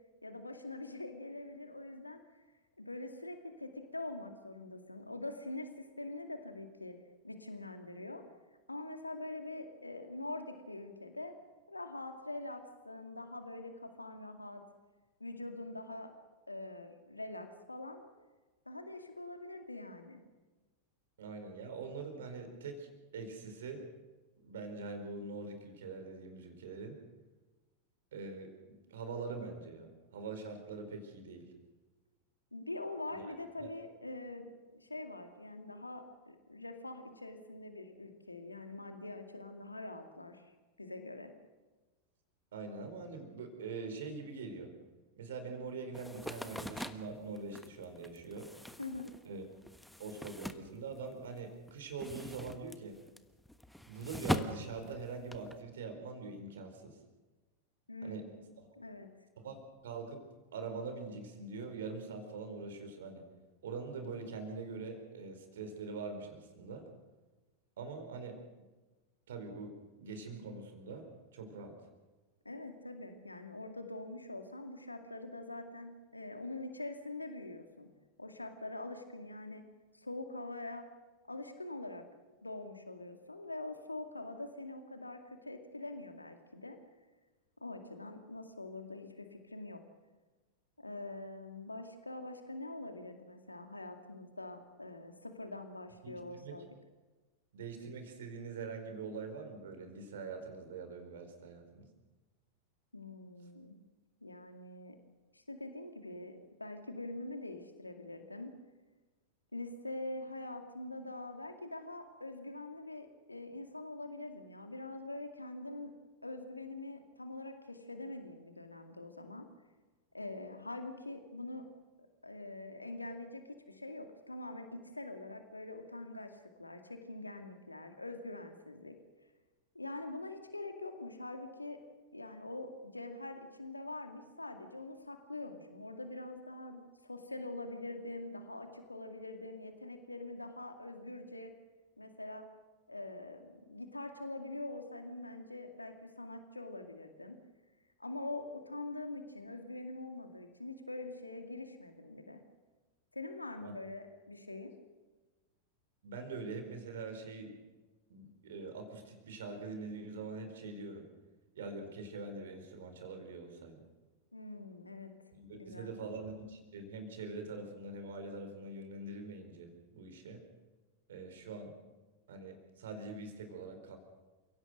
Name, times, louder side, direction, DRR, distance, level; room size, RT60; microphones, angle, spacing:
voice 1, 0.2-2.4 2.8-6.9 7.2-8.2 8.7-11.4 11.7-14.6 15.2-16.1 16.5-18.1 18.7-20.2 32.5-40.4 40.8-41.3 48.8-49.1 57.9-58.2 58.7-59.1 72.4-77.9 78.2-79.7 79.9-80.9 81.3-82.0 82.4-86.8 87.6-89.8 90.8-96.7 102.9-103.8 104.2-105.0 105.3-108.5 109.5-115.9 116.2-119.5 120.1-121.7 122.2-129.0 129.7-131.8 132.1-141.5 142.0-142.5 142.9-147.4 148.0-152.4 153.1-154.8 164.3-165.1 165.5-166.1, left 2 dB, 85° left, 6 dB, 2.2 m, -44 dB
voice 2, 21.2-23.9 24.4-27.0 28.1-31.5 33.1-33.3 33.6-33.7 42.5-44.7 45.2-48.5 49.2-49.4 50.0-53.0 53.9-57.0 58.0-58.3 59.4-60.2 60.5-63.3 63.6-66.9 67.8-68.4 69.3-71.1 71.3-71.8 96.0-96.6 97.5-101.9 153.6-153.8 156.0-157.6 158.1-161.1 161.5-163.8 165.3-170.4 171.1-171.7 172.3-174.0, right 4 dB, 60° right, 6 dB, 4.6 m, -44 dB
sound 1, 45.9-51.4 51.7-55.6, left 1 dB, ahead, 1.3 m, -42 dB
29.5 x 17.5 x 6.5 m, 1.2 s
figure-of-eight pair, 90°, 0 cm